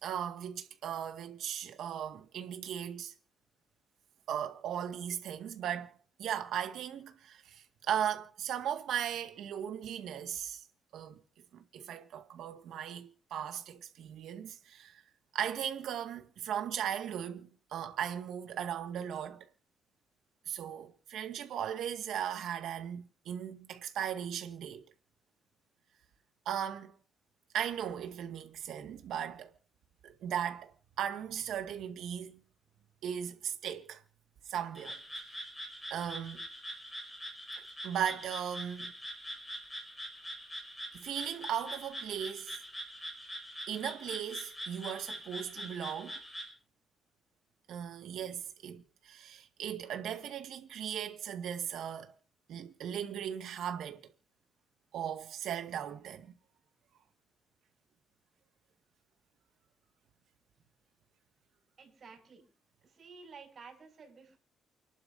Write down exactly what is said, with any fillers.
uh, which uh, which um, indicates uh, all these things. But yeah, I think uh, some of my loneliness, uh, if, if I talk about my past experience, I think um, from childhood, uh, I moved around a lot. So friendship always uh, had an in expiration date. Um, I know it will make sense, but that uncertainty is stick somewhere. Um, but um, feeling out of a place, in a place you are supposed to belong, uh, yes, it it definitely creates this uh, l- lingering habit of self doubt. Then, Exactly. See, like as I said before.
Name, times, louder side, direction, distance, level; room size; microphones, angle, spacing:
voice 1, 0.0-3.1 4.3-10.6 10.9-11.2 11.5-15.0 15.3-19.5 20.5-24.9 26.5-26.9 27.5-29.5 30.0-30.7 31.0-32.4 33.0-34.0 34.5-35.0 35.9-36.5 37.8-38.9 40.9-42.6 43.7-46.2 47.7-52.1 52.5-54.1 54.9-56.3, right 9 dB, 70° right, 1.9 m, -37 dB
Frog, 34.7-46.5, equal, 10° left, 5.3 m, -44 dB
voice 2, 61.8-62.4 63.0-64.4, right 5 dB, 35° right, 6.4 m, -52 dB
29.5 x 11.5 x 2.7 m
cardioid pair, 155°, 0 cm